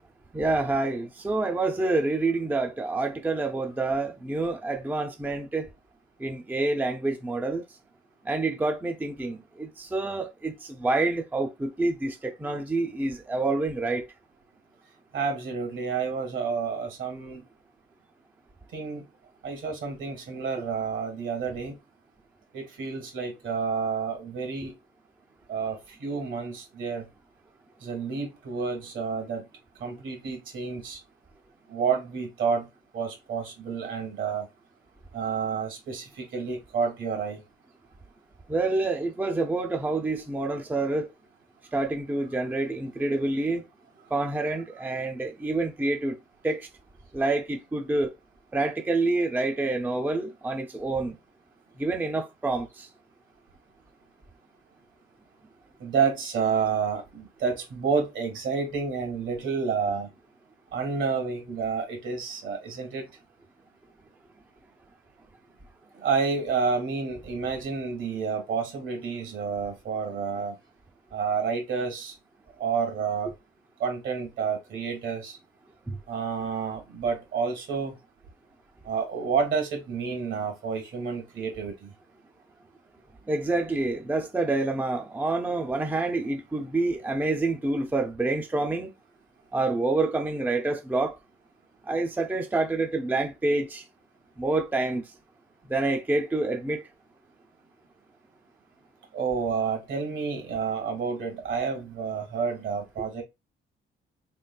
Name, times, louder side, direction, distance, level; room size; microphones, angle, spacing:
voice 1, 0.3-5.7 6.2-7.6 8.3-14.1 38.5-41.1 41.7-43.6 44.1-46.2 46.4-46.7 47.1-48.1 48.5-51.2 51.8-52.9 75.9-76.0 83.3-88.9 89.5-91.2 91.9-93.8 94.4-95.1 95.7-96.8, right 2 dB, 10° right, 0.5 m, -27 dB
voice 2, 15.1-17.4 18.7-19.0 19.4-21.7 22.5-24.7 25.5-27.0 27.8-29.4 29.8-31.0 31.7-32.6 32.9-34.4 35.1-37.4 55.8-60.1 60.7-63.0 66.0-70.5 71.1-72.1 72.6-73.3 73.8-75.4 76.1-77.9 78.8-81.9 99.1-103.2, right 5 dB, 70° right, 1.6 m, -29 dB
3.8 x 3.3 x 2.2 m
cardioid pair, 90°, 20 cm